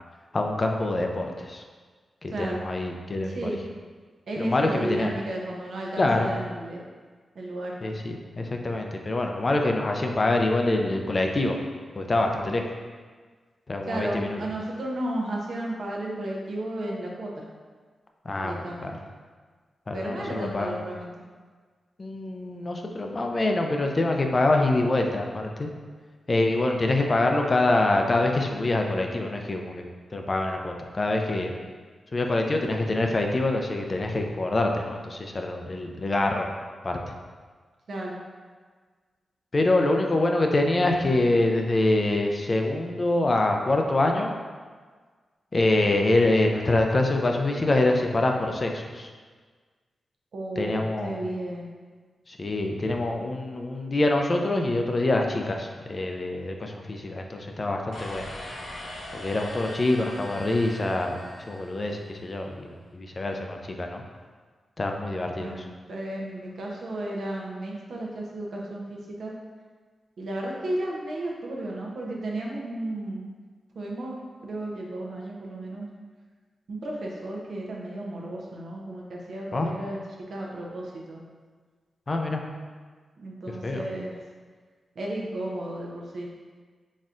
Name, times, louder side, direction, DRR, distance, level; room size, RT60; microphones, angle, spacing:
voice 1, 0.3-1.6 2.2-3.6 4.4-5.1 6.0-6.3 7.8-11.5 12.0-12.6 13.7-14.5 18.3-19.0 19.9-20.8 22.0-25.7 26.3-31.5 32.1-36.5 36.8-37.0 39.5-44.4 45.5-49.1 50.6-51.2 52.3-58.3 59.1-61.2 61.5-64.0 64.8-65.6 79.5-79.7 82.1-82.4 83.5-83.8, left 2 dB, 40° left, 3 dB, 0.4 m, -25 dB
voice 2, 3.3-3.6 4.3-6.8 7.4-7.7 13.9-17.3 18.3-19.0 19.9-21.1 37.9-38.2 50.3-51.7 65.4-69.3 70.2-73.3 73.7-74.2 74.4-75.8 76.7-80.0 80.3-81.2 83.2-84.1 85.0-86.3, right 1 dB, 70° right, -2 dB, 0.7 m, -33 dB
sound 1, 57.9-62.1, left 1 dB, 80° left, 0.8 m, -40 dB
4.1 x 3.5 x 2.5 m, 1.5 s
cardioid pair, 65°, 0 cm